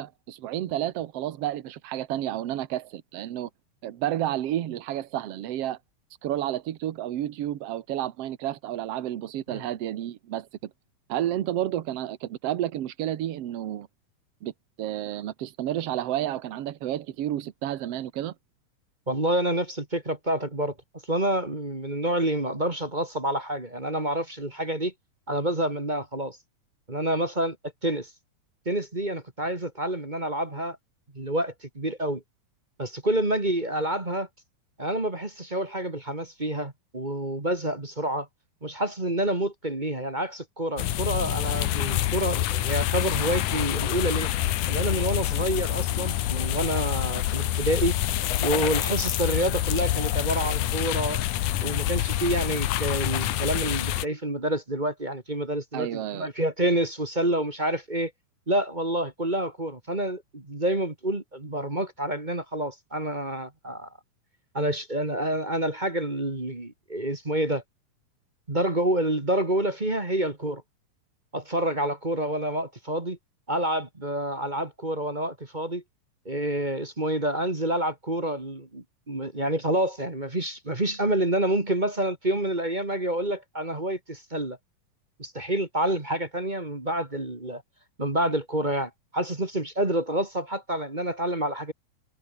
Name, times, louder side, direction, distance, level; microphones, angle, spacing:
voice 1, 0.0-3.5 3.8-5.8 6.2-10.7 11.1-13.9 14.4-14.5 14.8-18.3 55.7-56.3, right 12 dB, 60° right, 2.0 m, -31 dB
voice 2, 19.1-20.7 21.1-24.9 25.3-26.4 26.9-27.6 27.8-28.1 28.7-30.8 31.1-32.2 32.8-34.3 34.8-38.3 38.6-44.3 44.7-47.9 48.4-51.2 51.6-58.1 58.5-63.9 64.5-67.6 68.5-70.6 71.3-73.2 73.5-75.8 76.3-84.6 85.2-87.6 88.0-91.7, right 1 dB, 15° right, 1.8 m, -28 dB
sound 1, 40.8-54.1, left 13 dB, 75° left, 2.6 m, -27 dB
omnidirectional pair, 3.7 m